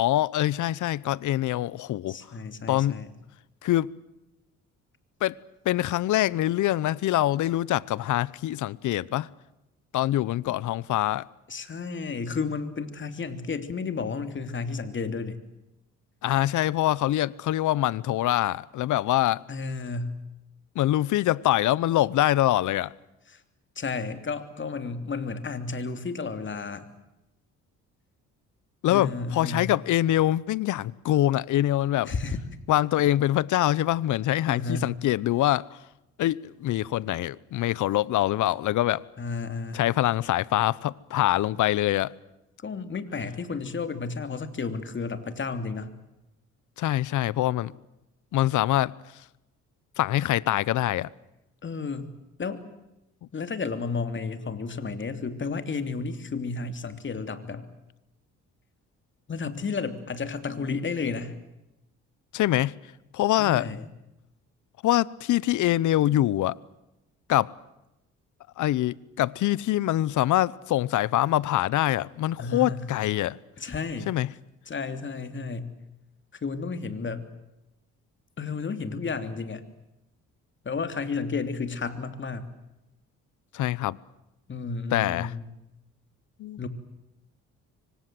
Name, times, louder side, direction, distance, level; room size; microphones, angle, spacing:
voice 1, 0.0-2.2 2.7-3.0 3.6-3.9 5.2-5.4 5.6-9.3 9.9-11.2 16.2-19.4 20.7-22.9 28.8-32.1 32.7-35.8 36.2-39.0 39.7-42.1 46.8-47.7 48.3-49.2 50.0-51.1 62.3-62.7 63.1-63.7 64.8-66.6 67.3-67.5 68.6-73.4 74.1-74.3 83.5-84.0 84.9-85.3 86.4-86.7, left 14 dB, 75° left, 0.9 m, -24 dB
voice 2, 2.1-3.1 10.5-10.6 11.5-15.4 19.5-20.2 23.3-23.4 23.7-26.9 28.9-29.7 32.0-32.4 34.5-34.9 39.2-39.8 42.6-45.9 51.6-52.1 52.4-52.6 53.3-57.7 59.3-61.4 63.4-63.9 72.4-72.9 73.6-74.1 74.7-75.8 76.4-77.2 78.4-79.6 80.6-82.5 84.5-85.5 86.6-86.7, left 4 dB, 40° left, 3.1 m, -32 dB
25.5 x 25.0 x 7.7 m
cardioid pair, 90°, 30 cm